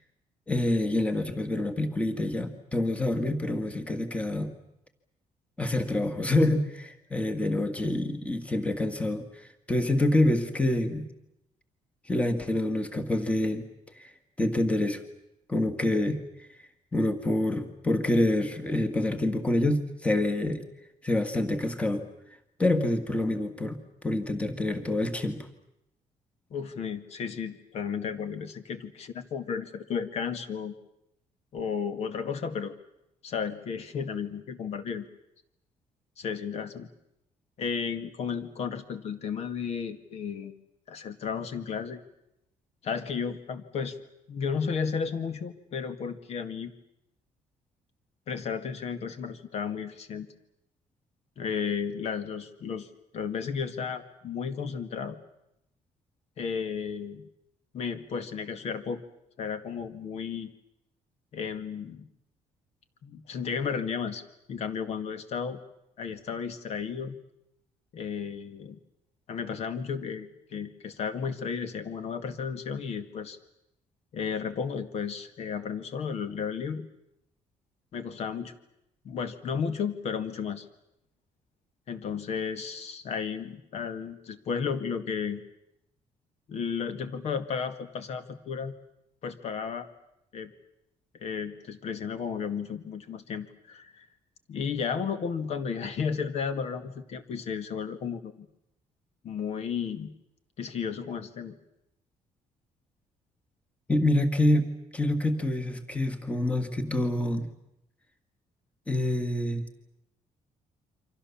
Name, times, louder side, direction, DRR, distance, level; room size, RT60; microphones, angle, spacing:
voice 1, 0.5-4.5 5.6-11.1 12.1-13.7 14.0-14.1 14.4-15.0 15.5-16.2 16.9-20.6 21.0-22.1 22.6-23.8 24.0-25.5 103.9-104.7 104.9-107.5 108.9-109.6, left 1 dB, 10° left, 9 dB, 1.9 m, -27 dB
voice 2, 26.5-30.7 31.5-32.7 33.2-35.1 36.2-36.9 37.6-40.6 40.9-42.0 42.8-44.0 44.3-46.7 48.3-50.3 51.4-55.2 56.4-57.3 57.7-59.0 59.4-60.5 61.3-62.1 63.0-64.2 64.5-65.6 66.0-67.2 67.9-68.8 69.3-73.4 74.1-76.9 77.9-78.5 79.0-80.7 81.9-85.4 86.5-88.7 89.2-89.9 90.3-90.5 91.2-94.1 94.5-98.5 99.2-100.1 100.6-101.5, left 6 dB, 50° left, 10 dB, 2.0 m, -33 dB
28.5 x 25.0 x 7.2 m, 0.83 s
cardioid pair, 170°, 13 cm